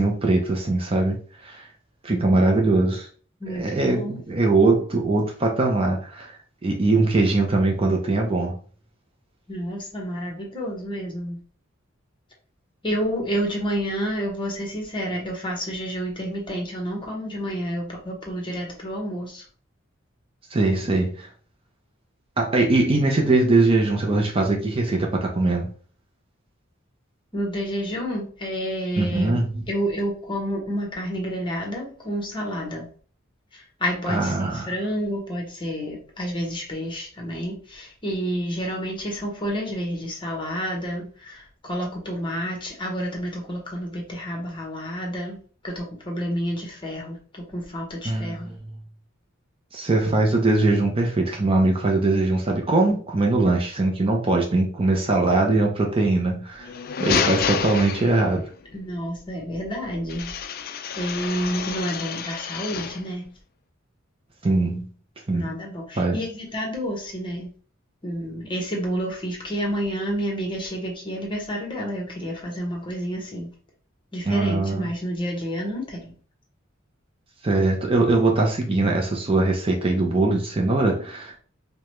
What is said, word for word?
o preto, assim, sabe? Fica maravilhoso. É, é outro, outro patamar. E, e um queijinho também, quando tem, é bom. Nossa, maravilhoso mesmo. Eu, eu de manhã, eu vou ser sincera, eu faço jejum intermitente, eu não como de manhã, eu, pu- eu pulo direto pro almoço. Sei, sei. Ah, e, e nesse três dias de jejum, você gosta de fazer que receita pra estar comendo? No de jejum, é, Uhum. eu, eu como uma carne grelhada com salada. Aí pode ser Ah, frango, pode ser às vezes peixe também. E geralmente são folhas verdes, salada, coloco tomate. Agora eu também tô colocando beterraba ralada, porque eu tô com probleminha de ferro, tô com falta de ferro. hum. Você faz o desjejum perfeito, que meu amigo faz o desjejum, sabe como? Comendo lanche, sendo que não pode, tem que comer salada e a proteína. Ele faz totalmente errado. Nossa, é verdade. E não é bom pra saúde, né? Sim, sim. Nada bom. E Faz. evitar doce, né? Hum, Esse bolo eu fiz porque amanhã minha amiga chega aqui, é aniversário dela. Eu queria fazer uma coisinha assim, diferente, Ah, mas no dia a dia não tem. certo. Eu, eu vou estar seguindo essa sua receita aí do bolo de cenoura.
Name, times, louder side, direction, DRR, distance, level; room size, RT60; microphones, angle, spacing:
voice 1, 0.0-1.7 2.0-3.1 3.5-6.4 6.6-8.5 20.5-21.3 22.4-25.7 29.0-29.7 34.1-34.7 48.0-48.5 49.7-56.7 57.0-58.5 64.4-64.9 65.3-65.6 66.0-66.2 74.3-74.9 77.4-81.4, right 2 dB, 25° right, 1 dB, 0.5 m, -21 dB
voice 2, 2.1-2.4 3.4-4.2 9.5-11.4 12.8-19.4 27.3-29.4 29.7-32.9 33.5-45.4 45.6-48.6 53.4-53.5 58.7-60.3 61.0-63.3 65.3-67.5 68.0-73.5 74.1-76.1, equal, 25° left, 0 dB, 1.1 m, -29 dB
sound 1, 56.6-58.5 60.1-63.1, left 7 dB, 45° left, 0.3 m, -29 dB
4.8 x 2.2 x 3.0 m, 0.43 s
head